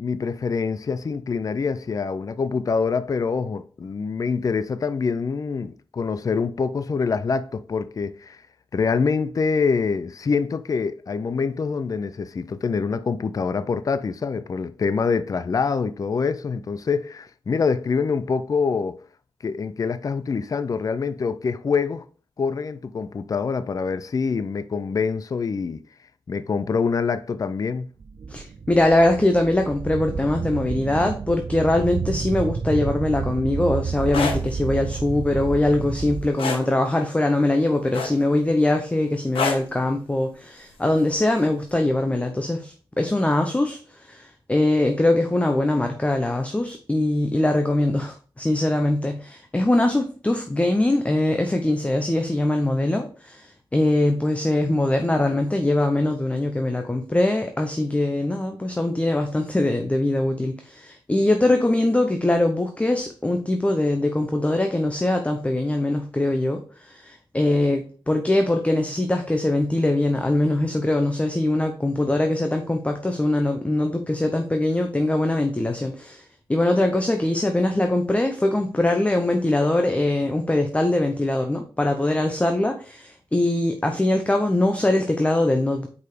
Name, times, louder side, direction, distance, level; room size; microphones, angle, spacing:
voice 1, 0.0-8.4 8.7-19.0 19.4-22.0 22.4-25.8 26.3-27.9, left 5 dB, 40° left, 0.5 m, -25 dB
sound 1, 28.0-36.3, right 5 dB, 40° right, 0.4 m, -30 dB
voice 2, 28.3-76.2 76.5-85.9, left 1 dB, 15° left, 0.8 m, -22 dB
sound 2, 34.0-34.4 36.4-36.7 37.9-38.4 39.3-39.7 41.1-41.3, left 4 dB, 85° left, 1.3 m, -25 dB
4.9 x 4.8 x 4.9 m
cardioid pair, 85°, 9 cm